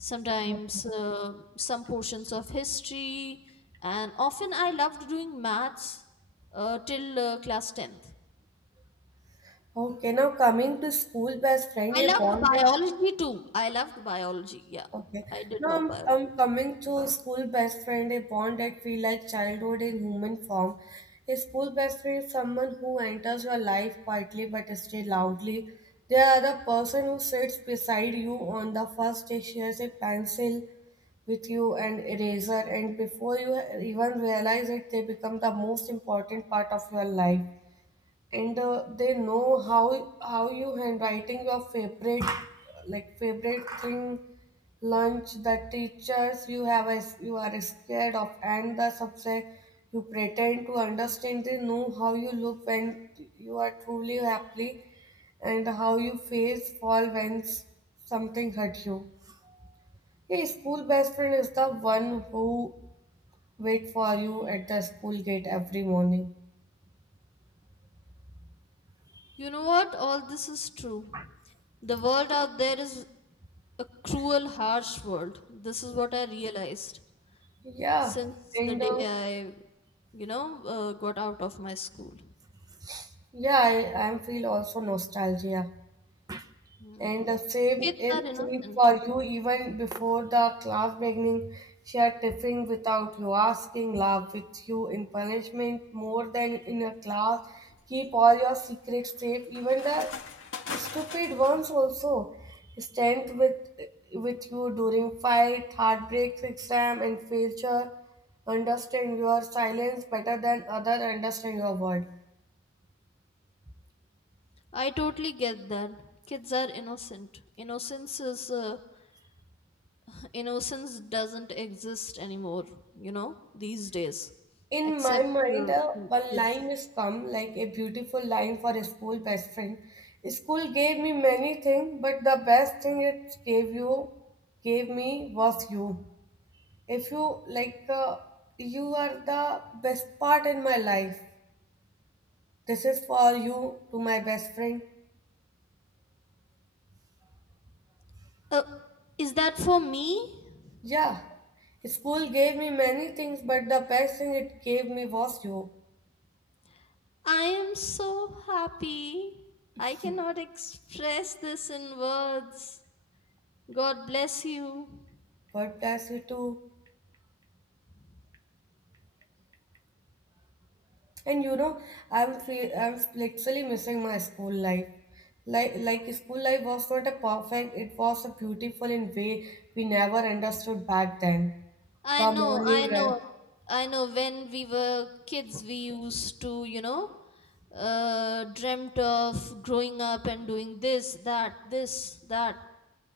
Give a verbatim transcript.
sometimes uh, some portions of history, and often I loved doing maths uh, till uh, class tenth. Okay, now coming to school best friend, I your loved bond with. biology too. I loved biology. Yeah, Okay, I did now love I'm, biology. I'm coming to school best friend, a bond that feel like childhood in human form. A school best friend is someone who enters your life quietly but stay loudly. They are the person who sits beside you on the first day, shares a pencil with you and eraser, and before you even realize it, they become the most important part of your life. And uh, they know how how you handwriting your favorite like favorite thing lunch, the teachers you have a, you are scared of, and the subject you pretend to understand. They know how you look when you are truly happy and how you face fall when s- something hurt you. A school best friend is the one who wait for you at the school gate every morning. You know what? All this is true. The world out there is a cruel, harsh world. This is what I realized Yeah, since the and day uh, I, you know, uh, got out of my school. yeah, I, I feel also nostalgia. And the Hmm. same Kids are is true innocent. for you even before the class beginning. Share tiffin without you asking, laugh with you in punishment more than in a class. Keep all your secrets safe, even the stupid ones also. Stand with with you during fight, heartbreaks, exam, and failure. Understand your silence better than other understand your word. I totally get that. Kids are innocent. Innocence is uh, innocence doesn't exist anymore. You know, these days, In my except mind, uh, uh, in one kids. line is come like a beautiful line for a school best friend. School gave me many things, but the best thing it gave you, gave me was you. If you like, uh, you are the best part in my life. This is for you to my best friend. Uh, is that for me? Yeah, school gave me many things, but the best thing it gave me was you. I am so happy. I cannot express this in words. God bless you. God bless you too. And you know, I'm fe- I'm literally missing my school life. Like like school life was not a perfect. It was a beautiful in way we never understood back then. I The know, I morning know, run. I know. When we were kids, we used to, you know, uh, dreamt of growing up and doing this, that, this, that.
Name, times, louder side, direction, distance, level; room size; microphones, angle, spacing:
voice 1, 0.0-3.4 3.8-6.0 6.5-8.0 11.9-14.9 15.3-16.1 69.4-71.3 71.8-73.0 74.0-76.9 78.1-78.3 78.7-79.5 80.1-82.1 86.8-87.1 87.8-88.8 114.7-116.0 116.3-117.3 117.6-118.8 120.1-122.6 122.9-124.3 125.0-125.2 125.5-126.4 148.5-148.7 149.2-150.6 157.2-159.3 159.8-162.7 163.7-165.0 182.0-183.2 183.7-187.1 187.7-192.6, left 3 dB, 30° left, 1.1 m, -31 dB
voice 2, 9.8-12.6 14.9-25.7 26.1-30.7 31.3-37.5 38.3-44.2 44.8-49.5 49.9-54.8 55.4-57.6 58.1-59.1 60.3-62.8 63.6-66.3 71.1-71.2 77.6-78.2 78.5-79.0 82.8-83.1 83.3-85.7 86.3-86.4 87.0-100.2 100.7-107.9 108.5-112.1 124.7-134.1 134.6-136.1 136.9-138.2 138.6-141.2 142.7-144.9 150.8-151.2 151.8-155.7 160.0-160.1 165.5-166.6 171.3-174.9 175.5-181.5 182.2-183.1, right 2 dB, 20° right, 1.1 m, -28 dB
sound 1, 96.2-96.5 97.1-101.7, left 5 dB, 75° left, 2.1 m, -41 dB
25.0 x 21.0 x 8.0 m
head